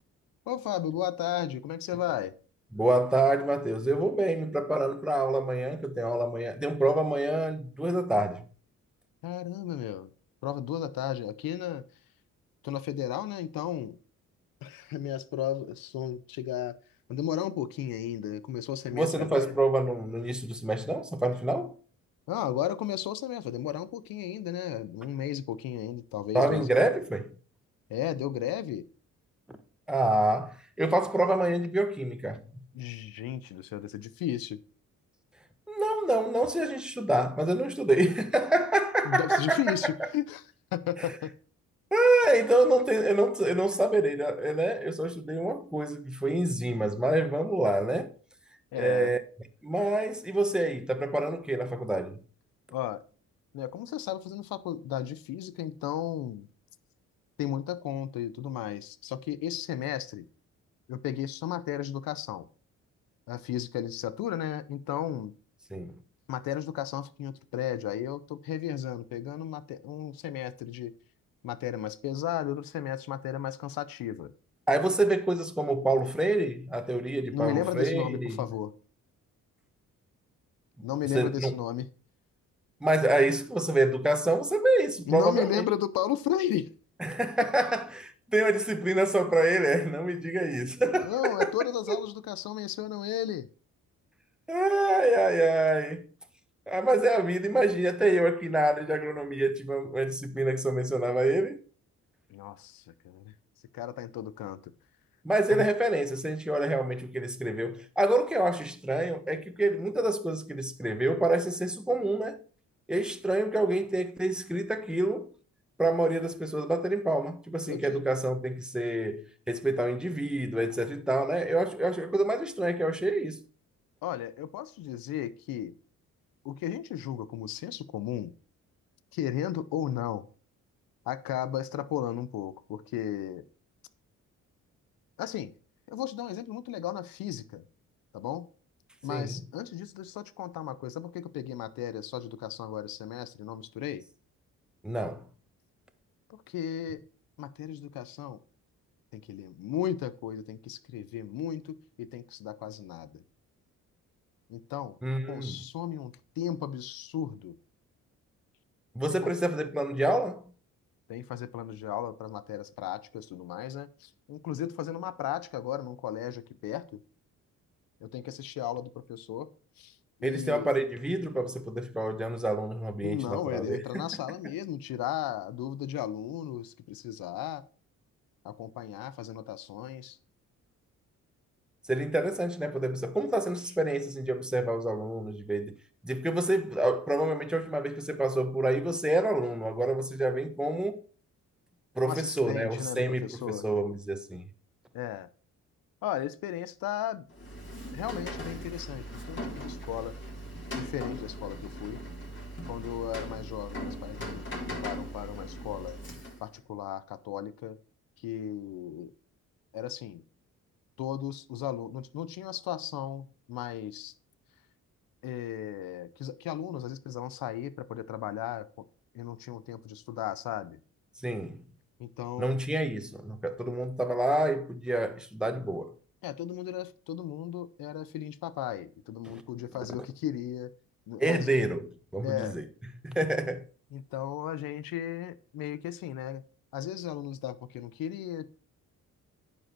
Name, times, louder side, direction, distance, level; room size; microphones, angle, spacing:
voice 1, 0.5-2.3 9.2-10.1 10.4-11.8 12.6-14.0 14.6-16.8 17.1-19.5 22.3-26.7 27.9-28.9 32.7-34.6 39.0-40.4 40.7-41.3 48.7-49.2 52.7-53.0 53.5-56.5 57.4-60.3 60.9-62.5 63.3-65.3 66.3-70.9 71.4-74.3 77.3-78.7 80.8-81.9 85.1-86.7 91.0-93.5 102.3-103.3 103.7-104.7 105.5-105.6 117.7-118.0 124.0-125.7 126.4-128.3 129.1-130.2 131.1-133.4 135.2-135.5 135.9-137.6 138.1-138.5 139.0-144.0 146.5-147.0 147.4-148.4 149.1-153.2 154.5-155.0 155.3-157.6 159.1-159.3 161.1-166.9 168.0-169.5 169.8-170.7 173.0-177.6 178.4-180.2 192.0-193.6 194.9-195.3 196.0-197.2 197.9-200.1 200.8-202.0 202.7-206.0 206.4-207.8 208.2-209.1 209.7-210.2 211.0-214.1 215.2-218.9 219.1-220.8 222.0-222.6 226.2-230.7 231.1-231.5 232.2-232.6 233.9-236.4 236.7-238.5, left 12 dB, 80° left, 0.8 m, -34 dB
voice 2, 2.7-8.5 18.9-21.7 26.3-27.3 29.9-32.5 35.7-39.7 41.9-48.1 48.7-49.2 49.6-52.2 65.7-65.9 74.7-78.4 81.1-81.5 82.8-85.6 87.0-91.5 94.5-96.0 96.7-101.6 105.2-112.4 112.9-115.3 115.8-123.4 139.1-139.3 144.8-145.2 155.0-155.6 158.9-160.4 170.2-174.0 181.9-185.7 186.0-191.0 192.0-194.4 221.2-221.6 222.4-225.9 229.3-229.4 231.2-231.8 232.1-232.5 233.0-233.6, right 1 dB, ahead, 1.3 m, -27 dB
Rain, 197.3-206.6, equal, 35° left, 3.4 m, -39 dB
9.7 x 5.3 x 5.8 m
cardioid pair, 70°, 34 cm